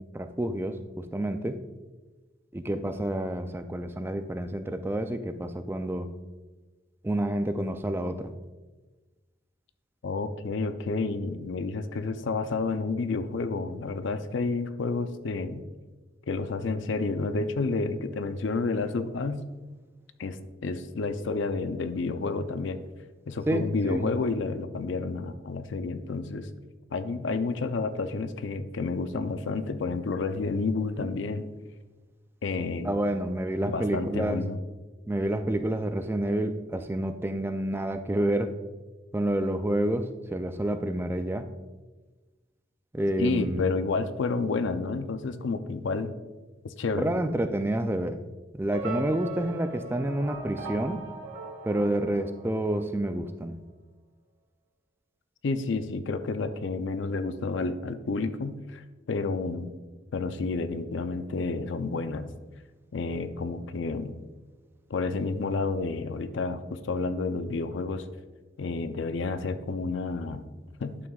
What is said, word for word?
refugios, justamente. ¿Y qué pasa? O sea, ¿cuáles son las diferencias entre todo eso y qué pasa cuando una gente conoce a la otra? Ok, ok. Me dices que eso está basado en un videojuego. La verdad es que hay juegos de, que los hacen series, ¿no? De hecho, el, de- el que te menciono de Last of Us es, es la historia de- del videojuego también. Eso fue un Sí, sí. videojuego y la- lo cambiaron a, a la serie. Entonces, hay, hay muchas adaptaciones que, que me gustan bastante. Por ejemplo, Resident Evil también. Ah, eh, bueno, me vi las Bastante películas, bueno. me vi las películas de Resident Evil, así no tengan nada que ver con lo de los juegos, si acaso la primera y ya. Sí, Em, pero igual fueron buenas, ¿no? Entonces, como que igual es chévere. Fueron entretenidas de ver. La que no me gusta es en la que están en una prisión, pero de resto sí me gustan. Sí, sí, sí, creo que es la que menos le ha gustado al, al público, pero, pero sí, definitivamente son buenas. Eh, como que por ese mismo lado de ahorita, justo hablando de los videojuegos, eh, deberían hacer como una,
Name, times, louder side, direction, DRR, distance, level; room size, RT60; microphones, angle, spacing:
voice 1, 0.1-1.6 2.5-6.1 7.0-8.3 23.5-24.1 32.8-34.4 35.1-38.5 39.1-41.5 42.9-43.7 47.0-48.2 48.5-51.0 51.6-53.6, right 1 dB, 10° right, 8 dB, 0.3 m, -29 dB
voice 2, 10.0-15.6 16.3-19.4 20.2-22.8 23.3-26.5 26.9-31.5 32.4-33.0 33.7-34.6 43.2-46.1 46.6-47.1 55.4-59.7 60.1-62.3 62.9-64.2 64.9-68.0 68.6-70.5 70.8-71.0, left 3 dB, 70° left, 10 dB, 0.5 m, -30 dB
sound 1, 48.7-53.0, right 3 dB, 70° right, 1.3 m, -39 dB
11.0 x 5.9 x 2.4 m, 1.2 s
head